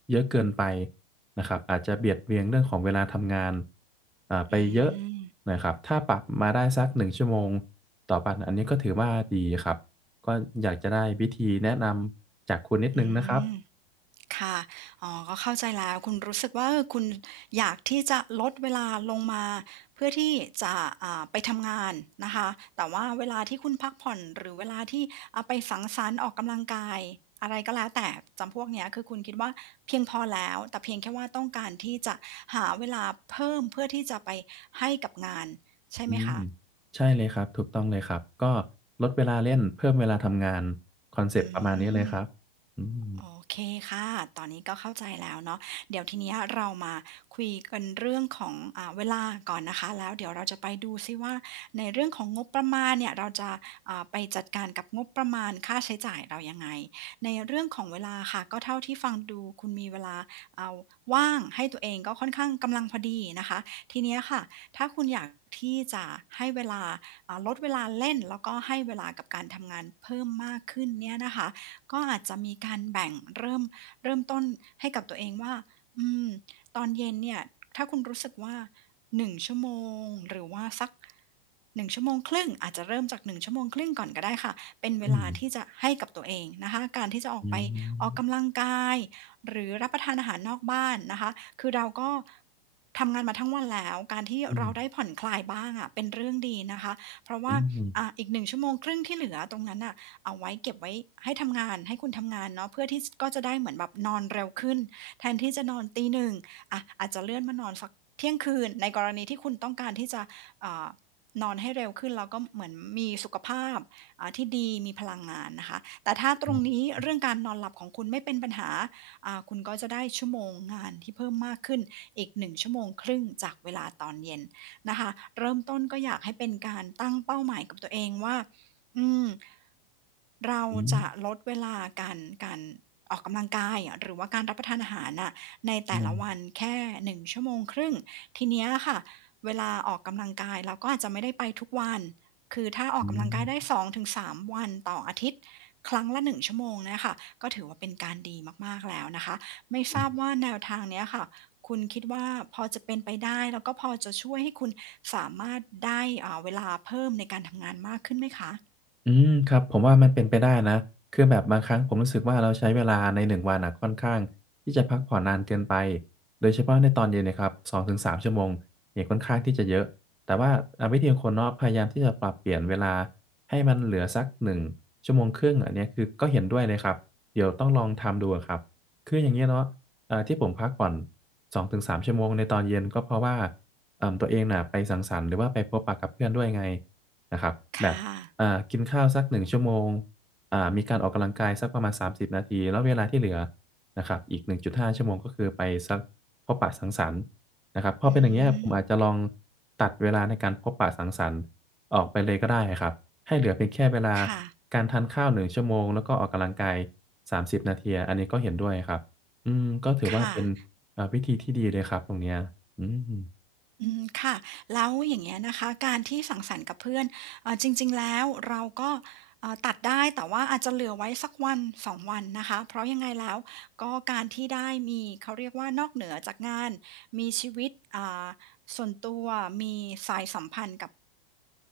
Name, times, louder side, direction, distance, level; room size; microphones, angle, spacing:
voice 1, 0.1-0.9 1.4-3.6 4.3-5.0 5.5-7.6 8.1-9.8 10.3-12.1 12.5-13.4 36.1-36.5 36.9-38.6 39.0-40.8 41.1-42.3 42.8-43.2 85.0-85.4 87.4-88.2 94.4-94.7 97.5-97.9 116.5-116.6 130.7-131.0 135.9-136.2 143.0-143.5 149.9-150.0 159.1-160.8 161.1-164.3 164.7-166.0 166.4-168.6 169.0-169.9 170.3-173.1 173.5-174.7 175.0-177.0 177.4-178.6 179.1-179.7 180.1-181.1 181.5-183.5 184.0-186.8 187.3-187.5 187.8-188.0 188.4-190.0 190.5-193.5 194.0-196.0 196.5-197.2 197.7-199.3 199.8-201.4 201.9-202.9 203.3-204.3 204.7-206.9 207.3-209.0 209.5-210.6 211.0-212.5 212.8-213.2, left 1 dB, ahead, 0.4 m, -26 dB
voice 2, 4.5-5.3 12.9-13.6 14.3-35.6 35.9-36.5 41.3-42.3 43.2-75.6 76.0-77.5 77.7-78.7 79.1-81.1 81.8-92.4 92.9-107.9 108.2-111.0 111.3-128.5 128.9-129.6 130.4-132.8 133.1-142.1 142.5-158.6 187.7-188.3 198.1-198.8 204.1-204.5 210.0-210.5 213.8-230.9, right 18 dB, 50° right, 0.6 m, -32 dB
8.0 x 6.2 x 6.6 m
hypercardioid pair, 125°, 29 cm